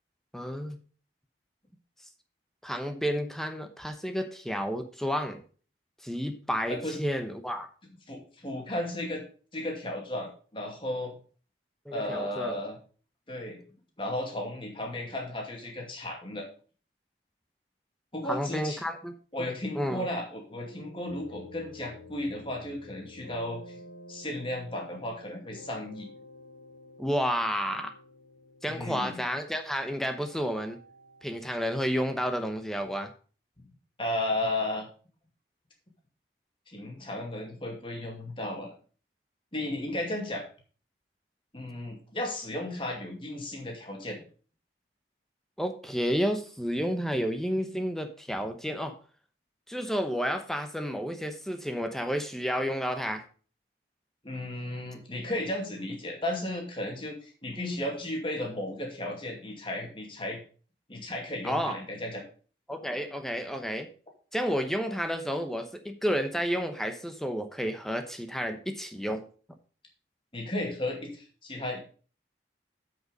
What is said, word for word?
呃，旁边看了它是一个条状，几百呃，不，千哇，俯俯瞰是一个这个条状，然后那个条状，呃，对，然后从你旁边看它就是一个长的。不过旁之前边看是，我有听过嗯，啦，我我听过，如果更加贵的话，就可能去到限量版的话，可能会上亿。哇，这样夸嗯，张，这样它应该不是我们平常人会用到的东西，好吧？呃，平常人会不会用到啊？你你应该这样讲，嗯，要使用它有硬性的条件。OK，要使用它有硬性的条件哦，就是说我要发生某一些事情，我才会需要用到它。嗯，你可以这样子理解，但是可能就你必须要具备了某个条件，你才你才你才可以用它，应哦该这样讲。，OK OK OK，这样我用它的时候，我是一个人在用，还是说我可以和其他人一起用？你可以和一其他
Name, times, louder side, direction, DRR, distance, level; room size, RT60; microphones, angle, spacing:
voice 1, 0.3-0.8 2.6-5.4 6.0-7.7 11.9-12.6 18.2-19.1 19.4-20.0 27.0-27.9 28.6-30.8 31.2-33.1 45.6-49.0 49.7-53.2 61.4-61.8 62.7-63.9 64.3-69.2, equal, ahead, 7 dB, 0.9 m, -31 dB
voice 2, 8.1-9.2 9.5-11.1 11.9-12.8 13.3-13.6 14.0-16.5 18.1-18.8 19.3-23.6 24.1-26.1 28.7-29.2 33.6-33.7 34.0-34.9 36.7-38.7 39.5-40.5 41.5-44.2 54.2-60.4 60.9-62.2 70.3-71.1 71.4-71.8, left 1 dB, 30° left, 1 dB, 2.4 m, -34 dB
sound 1, 20.5-32.8, left 1 dB, 70° left, 2.1 m, -51 dB
7.6 x 6.7 x 5.2 m, 0.39 s
head